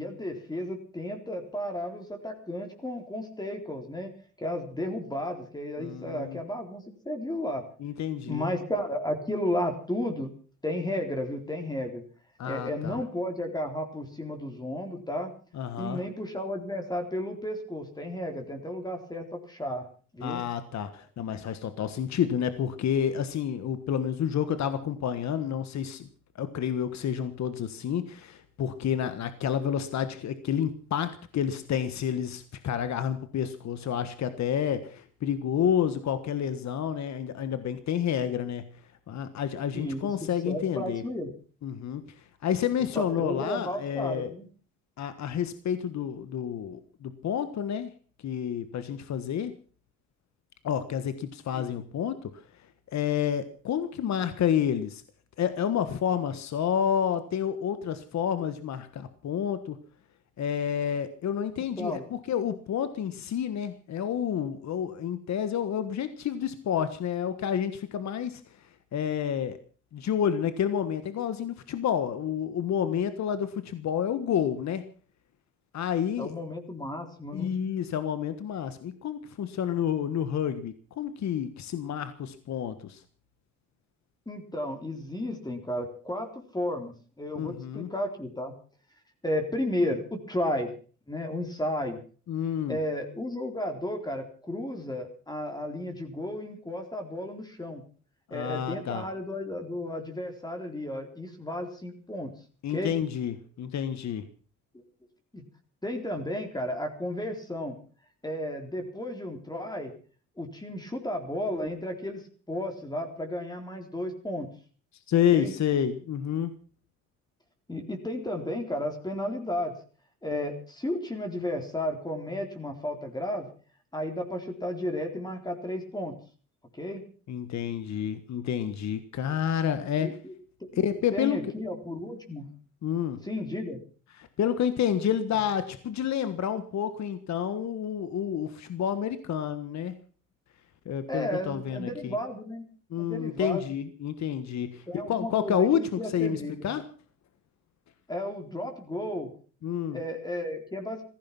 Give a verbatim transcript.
E a defesa tenta parar os atacantes com, com os tackles, né? Que é as derrubadas, que é, isso, hum. que é a bagunça que você viu lá. Entendi. Mas, cara, aquilo lá tudo tem regra, viu? Tem regra. Ah, é, tá. Não pode agarrar por cima dos ombros, tá? Uhum. E nem puxar o adversário pelo pescoço. Tem regra, tem até o lugar certo para puxar. Viu? Ah, tá. Não, mas faz total sentido, né? Porque, assim, o, pelo menos o jogo que eu tava acompanhando, não sei se, eu creio eu que sejam todos assim, porque na, naquela velocidade, aquele impacto que eles têm, se eles ficarem agarrando pro pescoço, eu acho que até é perigoso, qualquer lesão, né? Ainda, ainda bem que tem regra, né? A, a, a gente Isso, consegue entender. Uhum. Aí você mencionou lá é, a, a respeito do, do, do ponto, né? Que pra gente fazer, ó, que as equipes fazem o ponto. É, como que marca eles? É, é uma forma só? Tem outras formas de marcar ponto? É, eu não entendi. Não. É porque o ponto em si, né? É o, o em tese, é o, é o objetivo do esporte, né? É o que a gente fica mais é, de olho naquele momento. É igualzinho no futebol. O, o momento lá do futebol é o gol, né? Aí, é o momento máximo, né? Isso, é o momento máximo. E como que funciona no, no rugby? Como que, que se marca os pontos? Então, existem, cara, quatro formas. Eu uhum. vou te explicar aqui, tá? É, primeiro, o try, né? O ensaio. Hum. É, o jogador, cara, cruza a, a linha de gol e encosta a bola no chão. É, ah, dentro tá. da área do, do adversário ali, ó. Isso vale cinco pontos. Entendi, okay? entendi. Tem também, cara, a conversão. É, depois de um try, o time chuta a bola entre aqueles postes lá para ganhar mais dois pontos. Sei, okay? sei. Uhum. E, e tem também, cara, as penalidades. É, se o time adversário comete uma falta grave, aí dá para chutar direto e marcar três pontos, ok? Entendi, entendi. Cara, é... é tem pelo... aqui, ó, por último... Hum. Sim, diga. Pelo que eu entendi, ele dá, tipo, de lembrar um pouco, então, o, o, o futebol americano, né? É, pelo é, que eu tô vendo é derivado, aqui. Né? É hum, entendi, entendi. É e qual, qual que é o último que você ia me explicar? É o drop goal, hum. é, é, que é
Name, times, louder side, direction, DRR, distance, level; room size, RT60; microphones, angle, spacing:
voice 1, 0.0-4.1 4.4-7.6 8.3-10.3 10.6-12.0 12.4-15.3 15.8-19.9 20.1-20.4 39.7-41.3 42.9-44.5 51.5-51.7 61.5-62.1 76.2-77.5 84.3-88.5 89.2-90.7 91.1-92.0 92.7-97.8 98.3-102.3 102.7-103.0 105.3-105.4 105.8-107.7 108.2-109.9 110.4-112.2 112.5-114.5 115.3-115.5 117.7-119.8 120.2-123.5 123.9-126.1 126.8-127.0 130.0-130.3 130.6-130.8 131.1-132.6 133.2-133.8 141.1-142.6 143.0-143.7 144.9-146.7 148.1-149.3 149.9-151.0, left 1 dB, 15° left, 4 dB, 4.0 m, -33 dB
voice 2, 5.8-6.4 7.8-8.4 12.4-13.0 15.5-16.0 20.2-26.1 26.3-38.7 39.1-41.0 41.6-44.3 45.0-47.9 48.2-49.5 50.6-52.4 52.9-55.0 55.4-59.8 60.4-69.6 69.9-74.9 75.7-76.3 77.3-83.0 87.3-87.9 92.3-92.8 98.3-99.1 102.6-104.2 115.1-116.5 127.3-130.1 130.7-131.4 132.8-133.2 134.2-140.0 140.8-142.2 142.9-146.8 149.6-150.0, left 9 dB, 65° left, 11 dB, 1.5 m, -29 dB
15.5 x 15.5 x 6.0 m, 0.41 s
cardioid pair, 90°, 30 cm